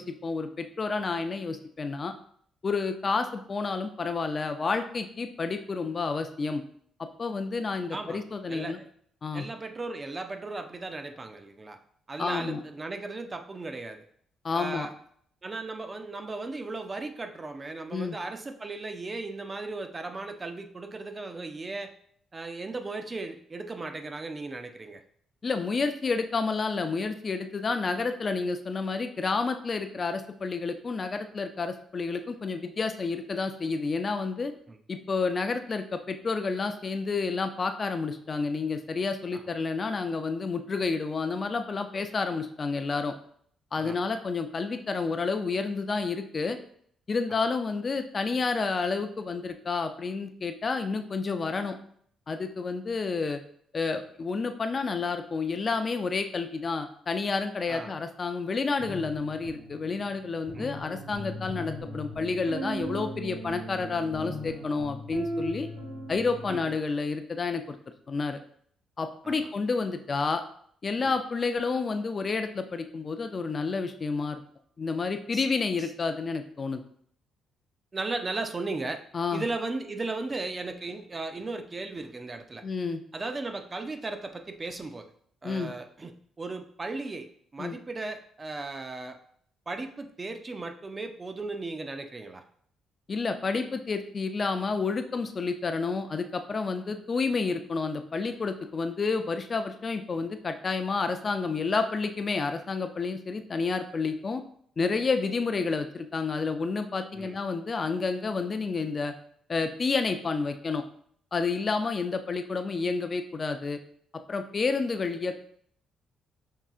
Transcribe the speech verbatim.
யோசிப்போம். ஒரு பெற்றோரா நான் என்ன யோசிப்பேன்னா, ஒரு காசு போனாலும் பரவால்ல. வாழ்க்கைக்கு படிப்பு ரொம்ப அவசியம். அப்ப வந்து நான் இந்த ஆமா. எல்லா பரிசோதனைகள்லாம் ஆ, எல்லா பெற்றோர் எல்லா பெற்றோரும் அப்படிதான் நினைப்பாங்க இல்லைங்களா? அதுல அது ஆமா, நினைக்கிறதுலயும் தப்பும் கிடையாது. ஆ ஆமா. ஆனா நம்ம வந்து நம்ம வந்து இவ்வளோ வரி கட்டுறோமே, நம்ம வந்து ம். அரசு பள்ளியில ஏன் இந்த மாதிரி ஒரு தரமான கல்வி குடுக்கறதுக்கு அவங்க ஏன் அ எந்த முயற்சியும் எ எடுக்க மாட்டேங்கிறாங்கன்னு நீங்க நினைக்கிறீங்க? இல்ல முயற்சி எடுக்காமலாம் இல்ல. முயற்சி எடுத்து தான் நகரத்தில நீங்க சொன்ன மாரி கிராமத்தில இருக்கிற அரசு பள்ளிகளுக்கும், நகரத்தில இருக்க அரசு பள்ளிகளுக்கும் கொஞ்சம் வித்தியாசம் இருக்க தான் செய்யுது. ஏன்னா வந்து, ம். இப்போ நகரத்தில இருக்க பெற்றோர்கள்லாம் சேர்ந்து எல்லாம் பார்க்க ஆரம்பிச்சுட்டாங்க. நீங்க சரியா சொல்லி ஆ. தரலன்னா, நாங்க வந்து முற்றுகையிடுவோம். அந்த மாரிலாம் இப்பலாம் பேச ஆரம்பிச்சுட்டாங்க எல்லாரும். ஆ. அதனால கொஞ்சம் கல்வி தரம் ஓரளவு உயர்ந்து தான் இருக்கு. ஆ. இருந்தாலும் வந்து தனியார் அளவுக்கு வந்திருக்கா அப்படின்னு கேட்டா, இன்னும் கொஞ்சம் வரணும். அதுக்கு வந்து அ ஒண்ணு பண்ணா நல்லாருக்கும். எல்லாமே ஒரே கல்வி தான். தனியாரும் ஆ. கிடையாது, அரசாங்கம் வெளிநாடுகள்ல அந்த மாரி இருக்கு. வெளிநாடுகள்ல வந்து ம். அரசாங்கத்தால் நடத்தப்படும் பள்ளிகள்ல தான் எவ்வளோ பெரிய பணக்காரரா இருந்தாலும் சேர்க்கணும் அப்படின்னு சொல்லி, ஐரோப்பா ம். நாடுகள்ல இருக்கதா எனக்கு ஒருத்தர் சொன்னாரு. அப்படி ஆஹா. கொண்டு வந்துட்டா, எல்லா பிள்ளைகளும் வந்து ஒரே இடத்துல படிக்கும்போது, அது ஒரு நல்ல விஷயமா இருக்கும். இந்த மாரி பிரிவினை இருக்காதுன்னு எனக்கு தோணுது. நல்லா நல்லா சொன்னீங்க. ஆ. இதுல வந்து இதுல வந்து எனக்கு இன் அ இன்னொரு கேள்வி இருக்கு இந்த இடத்துல. ம். அதாவது நம்ம கல்வி தரத்த பத்தி பேசும்போது, அ ம். ஒரு பள்ளியை ம். மதிப்பிட அ படிப்பு தேர்ச்சி மட்டுமே போதும்னு நீங்க நினைக்கிறீங்களா? இல்ல படிப்பு தேர்ச்சி இல்லாம ஒழுக்கம் சொல்லி தரணும். அதுக்கப்புறம் வந்து தூய்மை இருக்கணும். அந்த பள்ளிக்கூடத்துக்கு வந்து வருஷா வருஷம் இப்ப வந்து கட்டாயமா அரசாங்கம் எல்லா பள்ளிக்குமே, அரசாங்க பள்ளியும் சரி, தனியார் பள்ளிக்கும் நிறைய விதிமுறைகள வச்சிருக்காங்க. அதுல ஒண்ணு ம். பார்த்தீங்கன்னா வந்து, அங்கங்க வந்து நீங்க இந்த அ தீயணைப்பான் வைக்கணும். அது இல்லாம எந்த பள்ளிக்கூடமும் இயங்கவே கூடாது. அப்புறம் பேருந்துகள் இயக்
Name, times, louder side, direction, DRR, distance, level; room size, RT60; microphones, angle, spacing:
voice 1, 0.0-2.1 2.6-6.6 7.2-8.8 9.2-9.5 12.2-12.6 14.4-14.9 17.9-18.2 25.4-34.5 34.9-43.1 43.7-46.6 47.1-51.8 52.3-53.4 53.7-65.7 66.1-67.8 68.1-68.4 69.0-70.4 70.8-74.4 74.8-76.8 79.1-79.4 82.6-83.0 85.4-85.7 87.6-87.8 93.1-104.4 104.8-109.1 109.5-110.8 111.3-113.8 114.3-115.4, left 4 dB, 35° left, 8 dB, 0.4 m, -30 dB
voice 2, 7.9-8.2 8.5-8.9 9.3-11.8 12.1-14.0 14.5-14.9 15.4-21.9 22.3-25.0 34.7-34.8 39.3-39.4 43.8-44.0 47.3-47.4 57.7-57.9 60.5-60.8 66.5-66.7 69.2-69.5 71.1-71.2 75.3-75.5 75.8-75.9 77.9-79.0 79.3-82.6 83.1-85.1 85.4-89.2 89.7-92.4 107.1-107.4, right 3 dB, 25° right, 7 dB, 0.5 m, -36 dB
sound 1, 58.8-66.6, equal, 55° right, 1.8 m, -38 dB
5.5 x 3.6 x 2.4 m, 0.62 s
cardioid pair, 90°, 0 cm